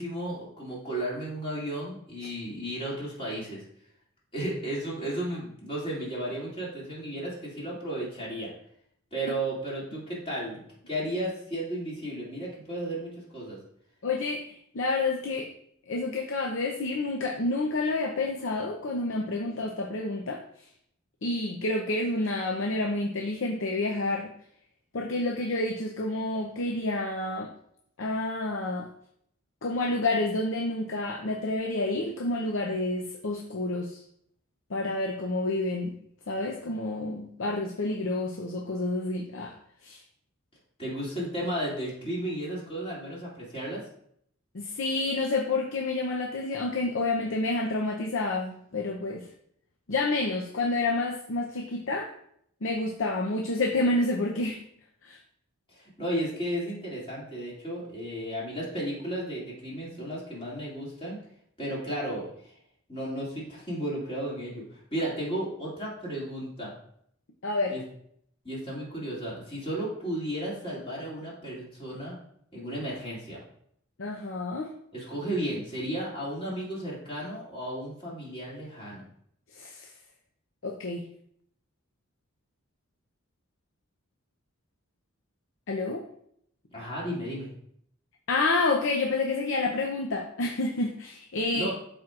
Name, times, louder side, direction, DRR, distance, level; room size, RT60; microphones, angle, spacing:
voice 1, 0.0-3.6 4.3-8.5 9.1-10.6 10.9-13.6 40.8-43.9 55.7-61.2 61.6-62.5 62.9-66.7 67.7-67.8 68.4-72.2 72.5-73.4 74.9-79.0 86.7-87.5 91.5-91.7, right 1 dB, 25° left, -5 dB, 2.5 m, -34 dB
voice 2, 14.0-15.5 15.9-20.4 21.2-24.3 24.9-27.5 28.0-28.9 29.6-34.0 34.7-35.9 36.3-39.6 39.8-40.0 44.5-49.3 49.9-52.1 52.6-54.6 55.0-55.2 67.4-67.8 74.0-74.7 79.5-79.9 80.6-81.1 85.7-86.0 88.3-91.7, left 2 dB, 65° left, 2 dB, 0.7 m, -29 dB
12.0 x 4.5 x 2.5 m, 0.68 s
head